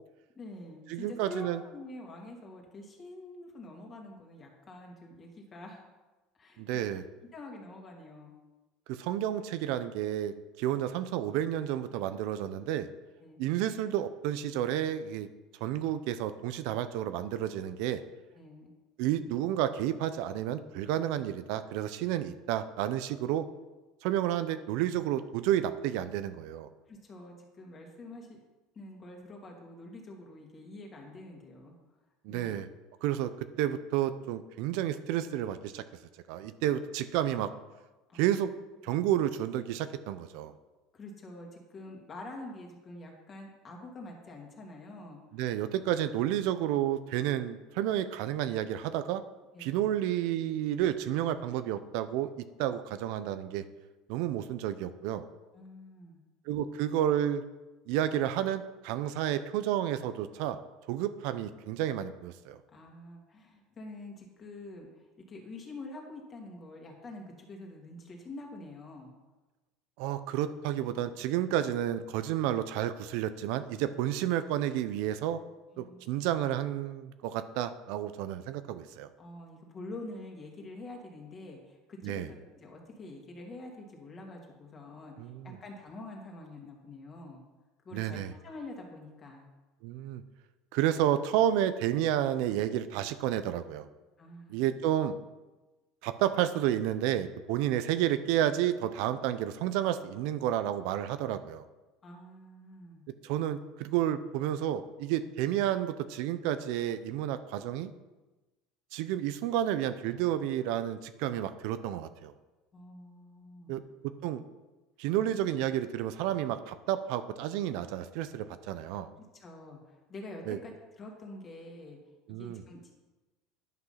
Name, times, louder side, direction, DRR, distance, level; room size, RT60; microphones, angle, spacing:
voice 1, 0.3-5.8 6.3-6.8 7.3-8.4 13.2-13.4 18.3-18.7 26.9-28.4 28.7-31.7 32.3-32.6 38.1-38.5 38.8-39.0 40.9-45.2 49.5-49.8 55.5-56.2 62.7-69.1 75.7-76.1 79.2-87.4 87.8-89.5 94.2-94.8 102.0-103.1 112.7-113.8 119.2-122.0 122.4-122.9, left 2 dB, 30° left, 0 dB, 2.4 m, -46 dB
voice 2, 0.9-1.6 6.6-7.0 8.9-12.9 13.4-15.3 15.6-18.0 19.0-23.5 24.0-26.7 32.2-32.7 33.0-35.8 36.3-37.5 38.1-38.5 38.8-40.5 45.3-49.2 49.6-53.6 54.1-55.3 56.5-57.4 57.9-60.6 60.9-62.6 70.0-75.4 75.8-79.1 82.0-82.3 85.2-85.6 87.9-88.3 89.8-90.2 90.7-93.9 94.5-95.2 96.0-101.6 103.2-107.9 108.9-112.3 113.7-113.8 114.2-114.4 115.0-119.1 120.5-120.6 122.3-122.6, right 11 dB, 70° right, 12 dB, 0.6 m, -31 dB
10.5 x 6.0 x 5.7 m, 1.1 s
supercardioid pair, 135°, 0 cm